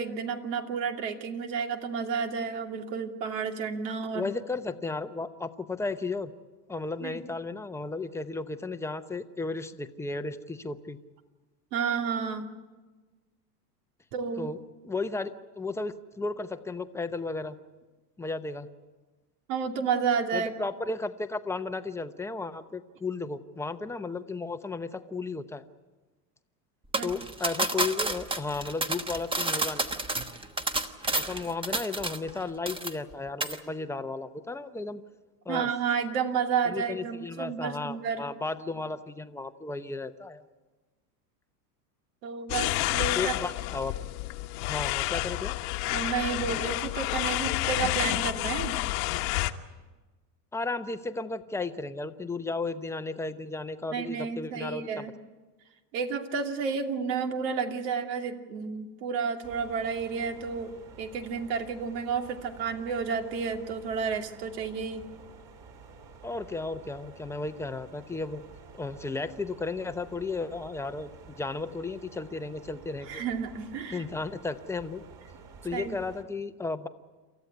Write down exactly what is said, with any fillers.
एक दिन अपना पूरा ट्रैकिंग में जाएगा तो मजा आ जाएगा, बिल्कुल पहाड़ चढ़ना। और वैसे कर सकते हैं यार, वा- आपको पता है कि और अ, मतलब नहीं। नैनीताल में ना, मतलब एक ऐसी लोकेशन है जहाँ से एवरेस्ट दिखती है, एवरेस्ट की चोटी। हाँ हाँ। तो तो वही सारी, वो सब एक्सप्लोर कर सकते हैं हम लोग पैदल वगैरह, मजा देगा। हाँ, वो तो मजा आ वैसे जाएगा। प्रॉपर एक हफ्ते का प्लान बना के चलते हैं वहाँ पे। कूल देखो वहाँ पे ना, मतलब कि मौसम हमेशा कूल ही होता है। तो ऐसा कोई अ, हाँ मतलब धूप वाला सीन होगा नहीं। मौसम वहाँ पे ना एकदम हमेशा लाइट ही रहता है यार, मतलब मजेदार वाला होता है ना, मतलब एकदम हाँ अ, हाँ, एकदम मजा आ सनी जाए, सनी एकदम सीजन वैसा। सुंदर हाँ सुंदर। हाँ, बादलों वाला सीजन वहाँ पे वही रहता है। तो बस यही एक बात सब। बताओ अब। हाँ हाँ, क्या करें क्या? मैं ये बोल रही थी तो क्या नहीं हफ्ते का प्लान कर रहे हैं। आराम से, इससे कम का क्या ही करेंगे यार, उतनी दूर जाओ, एक दिन आने का एक दिन जाने का, और नहीं एक हफ्ते नहीं, में आ रहा सही हो तो है। क्या मतलब। एक हफ्ता तो सही है, घूमने में पूरा लग ही जाएगा। जित पूरा थोड़ा बड़ा एरिया है तो एक एक दिन करके घूमेगा, और फिर थकान भी हो जाती है तो थोड़ा रेस्ट तो चाहिए ही। और क्या और क्या और क्या, मैं वही कह रहा था कि अब रिलैक्स भी तो करेंगे, ऐसा थोड़ी है यार, जानवर थोड़ी है कि चलते रहेंगे चलते रहेंगे। इंसान है, थकते हैं हम लोग। तो ये कह सही। रहा था कि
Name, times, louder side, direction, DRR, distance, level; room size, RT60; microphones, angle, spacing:
voice 1, 0.0-4.3 7.0-7.2 11.7-12.5 14.1-14.5 19.5-20.5 26.9-27.1 30.2-30.3 35.5-38.3 42.2-43.3 45.9-48.8 53.9-55.1 55.9-60.7 61.0-65.0 73.1-74.0 75.7-76.0, right 6 dB, 70° right, 4 dB, 2.8 m, -31 dB
voice 2, 4.1-6.3 6.7-11.0 14.4-14.6 14.8-17.6 18.2-18.7 20.3-25.6 27.0-29.9 31.1-35.0 35.5-35.7 36.6-40.4 43.2-44.0 44.7-45.5 50.5-55.1 66.2-68.4 68.7-71.1 71.4-73.2 73.9-75.0 75.6-76.9, left 3 dB, 5° left, 9 dB, 0.8 m, -34 dB
sound 1, 26.9-32.4 32.7-33.1 33.4-33.6, right 2 dB, 10° right, 1.2 m, -30 dB
sound 2, 42.5-49.5, left 17 dB, 60° left, 1.4 m, -29 dB
sound 3, 59.4-76.2, right 4 dB, 45° right, 3.4 m, -51 dB
28.0 x 14.0 x 9.5 m, 1.3 s
supercardioid pair, 125°, 50 cm